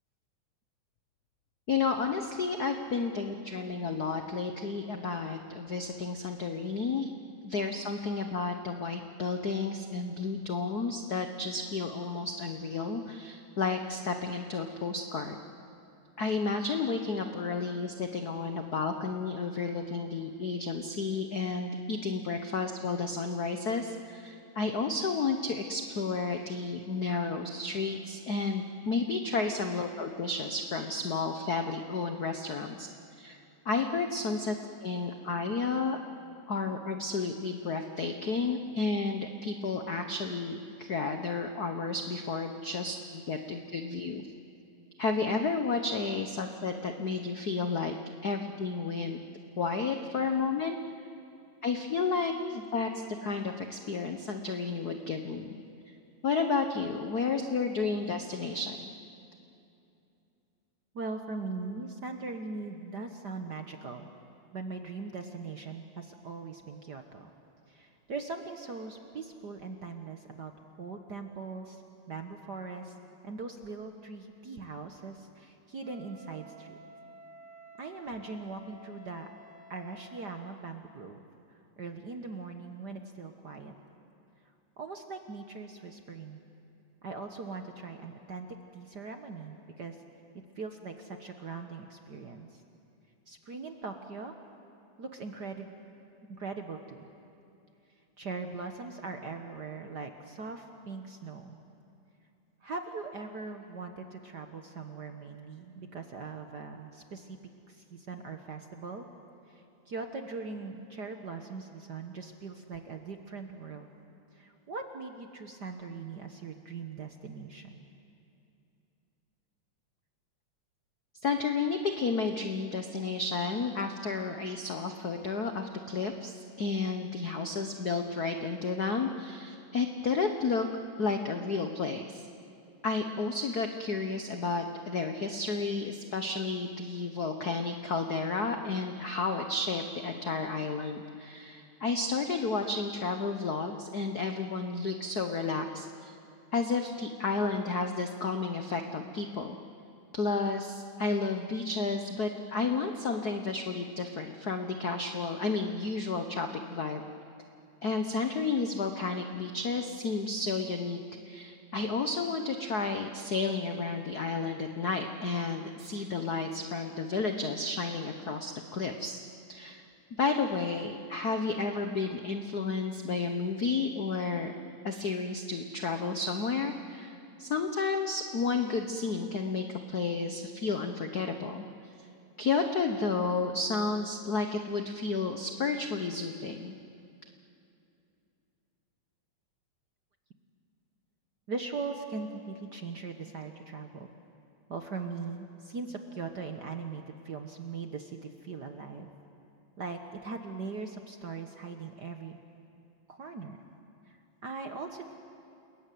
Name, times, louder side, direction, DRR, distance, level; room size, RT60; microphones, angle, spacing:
voice 1, 1.7-7.1 7.4-15.4 16.2-32.9 33.2-34.6 34.8-36.0 36.5-44.2 45.0-48.0 48.2-49.2 49.6-50.8 51.6-52.9 53.2-55.5 56.2-58.9 121.2-130.7 131.0-132.3 132.8-146.1 146.5-149.6 150.1-157.0 157.8-169.2 169.5-169.9 170.2-174.5 174.8-177.1 177.4-181.6 182.4-186.7, left 4 dB, 75° left, 6 dB, 0.9 m, -32 dB
voice 2, 60.9-64.1 64.5-67.3 67.7-70.5 70.8-71.8 72.1-73.0 73.2-76.8 77.8-79.3 79.7-81.2 81.5-83.7 84.8-86.4 87.0-88.5 88.7-90.0 90.6-92.6 93.3-94.4 95.0-95.9 96.3-97.1 98.2-101.6 102.6-107.4 107.7-109.1 109.5-113.9 114.3-117.8 191.5-194.1 194.7-199.1 199.8-202.4 203.1-203.6 204.0-205.1, right 4 dB, 50° right, 5 dB, 1.2 m, -40 dB
Wind instrument woodwind instrument, 75.8-80.4, right 1 dB, 35° right, 3.6 m, -52 dB
29.0 x 21.0 x 9.3 m, 2.7 s
omnidirectional pair, 3.3 m